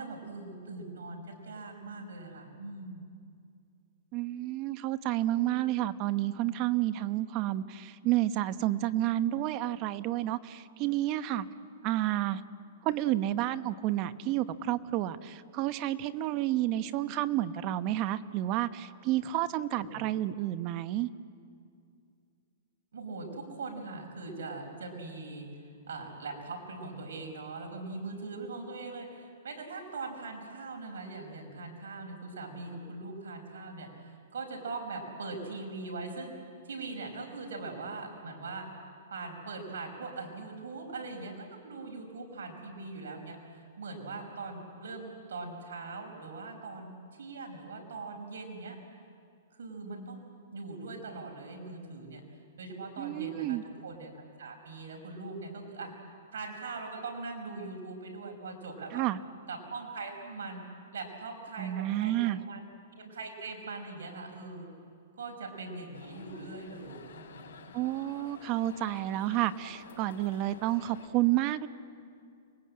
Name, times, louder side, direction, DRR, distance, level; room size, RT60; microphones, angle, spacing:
voice 1, 0.0-3.1 19.7-20.0 22.9-36.3 36.6-38.7 39.1-46.9 47.2-48.8 49.6-50.2 50.5-52.2 52.6-53.6 53.8-54.1 54.4-55.9 56.3-59.0 59.5-60.6 60.9-62.6 63.0-64.7 65.2-67.7, right 3 dB, 80° right, 2 dB, 5.3 m, -41 dB
voice 2, 4.1-11.4 11.8-12.4 12.8-21.1 53.0-53.6 58.9-59.2 61.6-62.4 67.7-71.7, right 14 dB, 35° right, 13 dB, 1.0 m, -30 dB
sound 1, 65.9-71.1, left 5 dB, 75° left, 4.4 m, -51 dB
29.5 x 20.5 x 8.7 m, 2.3 s
hypercardioid pair, 145°, 0 cm